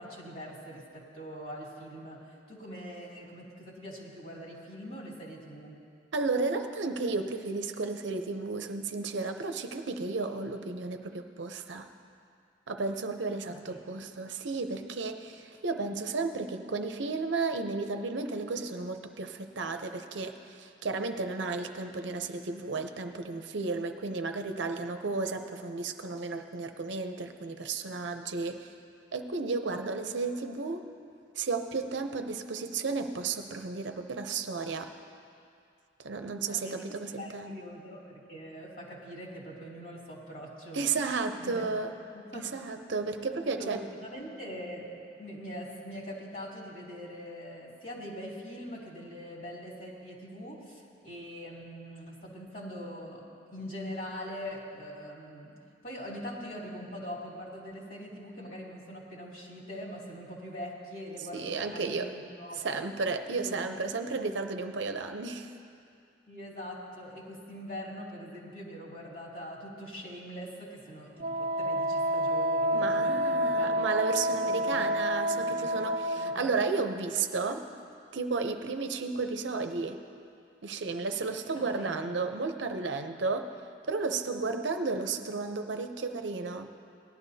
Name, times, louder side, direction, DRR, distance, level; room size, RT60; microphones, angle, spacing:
voice 1, 0.0-5.8 13.4-13.8 36.5-40.9 41.4-41.7 42.1-42.5 43.3-43.8 44.1-55.6 55.8-62.8 63.3-64.5 66.3-73.7 74.2-74.8 75.3-75.7 76.1-76.5 81.5-82.3, equal, 50° left, -5 dB, 2.6 m, -43 dB
voice 2, 6.1-11.9 12.7-28.7 29.1-30.8 31.4-34.9 36.0-37.6 40.7-41.9 42.3-43.8 61.3-62.1 62.6-65.5 72.7-77.6 78.1-80.0 80.6-83.5 83.9-86.7, right 4 dB, 75° right, 6 dB, 0.7 m, -33 dB
Wind instrument woodwind instrument, 71.2-76.4, equal, 35° right, 0.5 m, -29 dB
18.0 x 12.0 x 2.8 m, 2.4 s
head